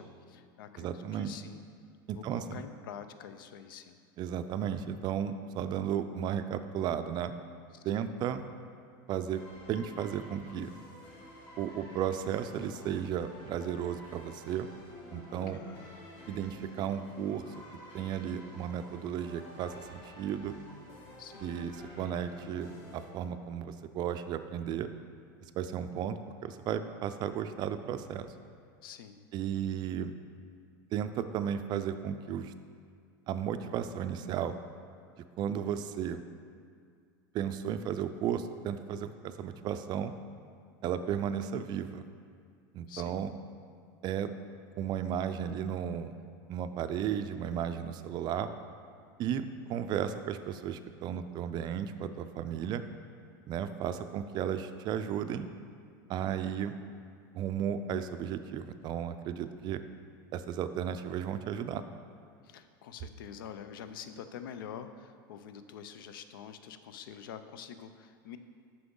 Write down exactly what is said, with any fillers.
Acredito que Exatamente. sim. Vou Então, colocar assim, em prática isso aí sim. exatamente. Então, só dando uma recapitulada, né? Tenta fazer, tente fazer com que o, o processo ele seja prazeroso para você. Ok, Então, identificar um curso que tenha ali uma metodologia que faça sentido, sim, que se conecte à forma como você gosta de aprender. Esse vai ser um ponto, porque você vai passar a gostar do processo. sim, E tenta também fazer com que os, a motivação inicial de quando você pensou em fazer o curso, tenta fazer com que essa motivação ela permaneça viva. sim, Então, é uma imagem ali num, numa parede, uma imagem no celular e conversa com as pessoas que estão no teu ambiente, com a tua família, né? Faça com que elas te ajudem a ir rumo a esse objetivo. Então, acredito que essas alternativas vão te ajudar. com certeza. Olha, eu já me sinto até melhor ouvindo tuas sugestões, teus conselhos, já consigo me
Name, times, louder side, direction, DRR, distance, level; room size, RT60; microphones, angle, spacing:
voice 1, 0.0-0.9 1.1-1.6 2.1-4.0 7.7-8.0 15.3-15.9 21.2-21.6 28.8-29.3 42.9-43.2 62.4-68.4, left 8 dB, 90° left, 10 dB, 0.4 m, -46 dB
voice 2, 0.8-1.3 2.1-2.6 4.2-7.3 7.8-8.4 9.1-9.4 9.7-10.7 11.6-14.7 15.1-15.6 16.3-17.4 17.9-20.5 21.4-24.9 25.6-28.3 29.3-30.1 30.9-32.5 33.3-34.6 35.4-36.2 37.3-40.1 40.8-42.0 42.7-43.3 44.0-44.3 44.8-46.1 46.5-48.5 49.2-52.8 53.5-55.5 56.1-56.8 57.3-59.8 60.3-61.8, right 9 dB, 40° right, 10 dB, 0.3 m, -34 dB
sound 1, 9.3-23.0, left 1 dB, 50° left, 1.7 m, -50 dB
6.0 x 6.0 x 3.8 m, 2.2 s
supercardioid pair, 115°, 11 cm